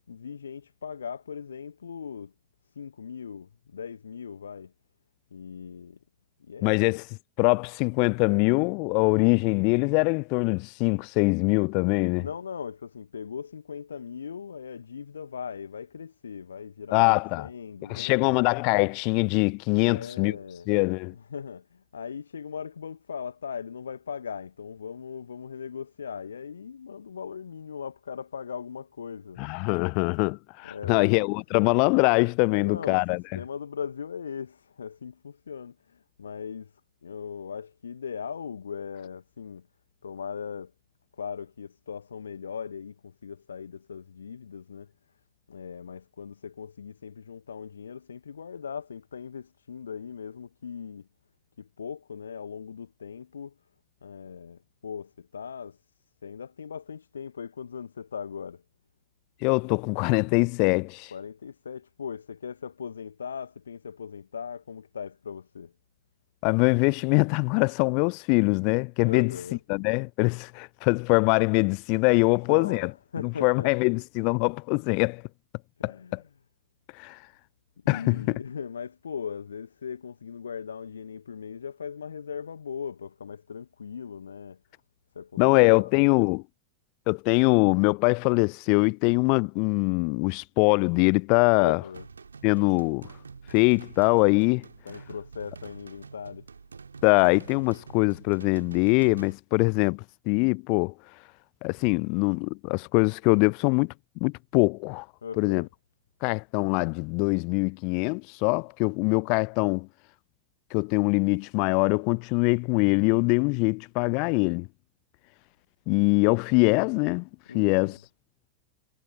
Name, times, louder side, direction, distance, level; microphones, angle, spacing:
voice 1, 0.1-2.3 2.7-4.7 5.3-6.0 6.4-6.8 12.2-18.2 19.8-20.7 21.1-29.5 30.6-31.2 32.5-33.0 33.3-39.7 40.0-40.7 41.1-44.9 45.5-51.1 51.6-53.6 54.0-55.8 56.2-58.6 61.1-65.7 69.1-69.6 72.3-73.9 75.8-76.3 77.8-84.6 85.1-85.9 91.6-92.0 94.8-96.5 105.2-105.7 117.5-118.0, left 6 dB, 70° left, 1.2 m, -39 dB
voice 2, 6.6-7.0 7.4-12.3 16.9-17.5 17.9-20.4 20.7-21.1 29.4-33.2 59.4-61.1 66.4-69.3 69.7-72.9 73.2-75.2 75.8-76.2 76.9-77.2 77.9-78.2 85.4-86.4 87.1-91.8 92.4-93.1 93.5-94.6 97.0-100.9 101.6-103.9 104.2-105.1 105.4-105.6 106.2-109.9 110.7-114.7 115.9-117.3 117.5-118.0, left 36 dB, 45° left, 0.3 m, -23 dB
sound 1, 91.9-99.3, right 5 dB, 75° right, 2.1 m, -46 dB
figure-of-eight pair, 90°, 0 cm